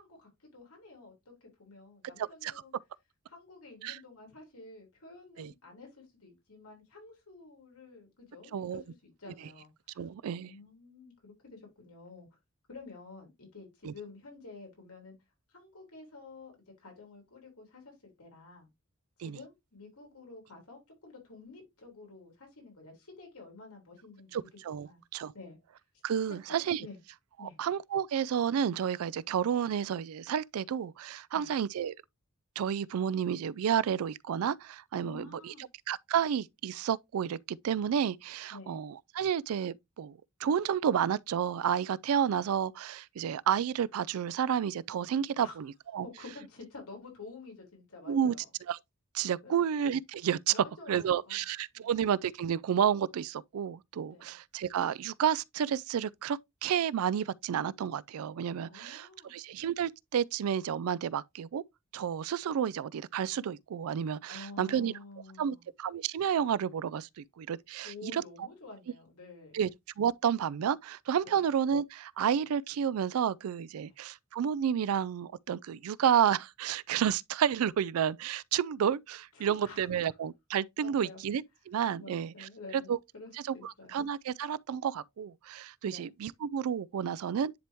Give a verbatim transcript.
것 같기도 하네요 어떻게 보면. 그쵸, 그쵸. 남편분 한국에 있는 동안 사실 표현은 네. 안 했을 수도 있지만 향수를 그죠? 그쵸. 느꼈을 수 네네. 있잖아요. 그쵸. 예. 음 그렇게 되셨군요. 그러면 이게 네네. 지금 현재 보면은 한국에서 이제 가정을 꾸리고 사셨을 때랑 네네. 지금 미국으로 네. 가서 쪼끔 더 독립적으로 사시는 거죠. 시댁이 얼마나 멋인지는 그쵸, 그쵸. 모르겠지만 그쵸. 네. 그 살짝 사실 네. 어 네. 한국에서는 저희가 이제 결혼해서 이제 살 때도 네. 항상 이제 저희 부모님이 이제 위아래로 있거나 아니면 뭐 아. 이렇게 가까이 있었고 이랬기 때문에 네. 어 사실 이제 뭐 좋은 점도 많았죠. 아이가 태어나서 이제 아이를 봐줄 사람이 이제 더 생기다 보니까 어 그건 진짜 너무 도움이죠 진짜. 오 맞아요. 진짜, 진짜 네. 꿀 혜택이었죠. 그래서 맞아요. 네. 부모님한테 굉장히 고마운 것도 있었고 또 네. 제가 육아 스트레스를 그렇게 많이 받진 않았던 것 같아요. 왜냐면 저도 어. 이제 힘들 때쯤에 이제 엄마한테 맡기고 저 스스로 이제 어디를 갈 수도 있고 아니면 남편이랑 뭐 하다못해 어. 밤에 심야 영화를 보러 갈 수도 있고 이랬 오 이랬던 너무 것들이 좋았네요. 네. 예 좀 좋았던 반면 또 네. 한편으로는 아이를 키우면서 그 이제 네. 부모님이랑 어떤 그 육아 그런 스타일로 인한 충돌 이런 충돌. 것 때문에 약간 갈등도 맞아요. 있긴 했지만 예 맞아요. 네. 그래도 그럴 수도 전체적으로 있죠. 편하게 살았던 것 같고 또 이제 네. 미국으로 오고 나서는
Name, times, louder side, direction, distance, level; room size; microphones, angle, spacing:
voice 1, 0.0-2.7 3.3-12.3 12.7-15.1 15.5-16.5 16.8-18.7 19.2-24.5 24.7-25.0 25.3-25.6 26.5-27.0 27.4-27.6 31.3-31.5 35.0-35.7 38.5-38.8 45.4-45.6 46.0-48.5 49.4-49.7 50.5-51.4 51.7-51.9 54.0-54.3 58.7-59.4 64.3-65.7 67.8-69.6 71.2-71.4 73.8-73.9 79.3-79.9 80.8-81.2 82.0-83.9 85.8-86.1, left 3 dB, 90° left, 3.2 m, -50 dB
voice 2, 8.5-8.8 10.0-10.5 13.8-13.9 19.2-19.4 24.3-25.3 26.0-26.8 27.4-31.9 32.6-35.5 35.9-45.7 45.9-46.1 48.1-48.3 48.7-48.8 49.1-61.6 61.9-64.9 65.4-68.2 69.5-69.7 70.0-83.0 83.5-87.5, right 8 dB, 80° right, 0.3 m, -31 dB
10.0 x 3.4 x 3.0 m
head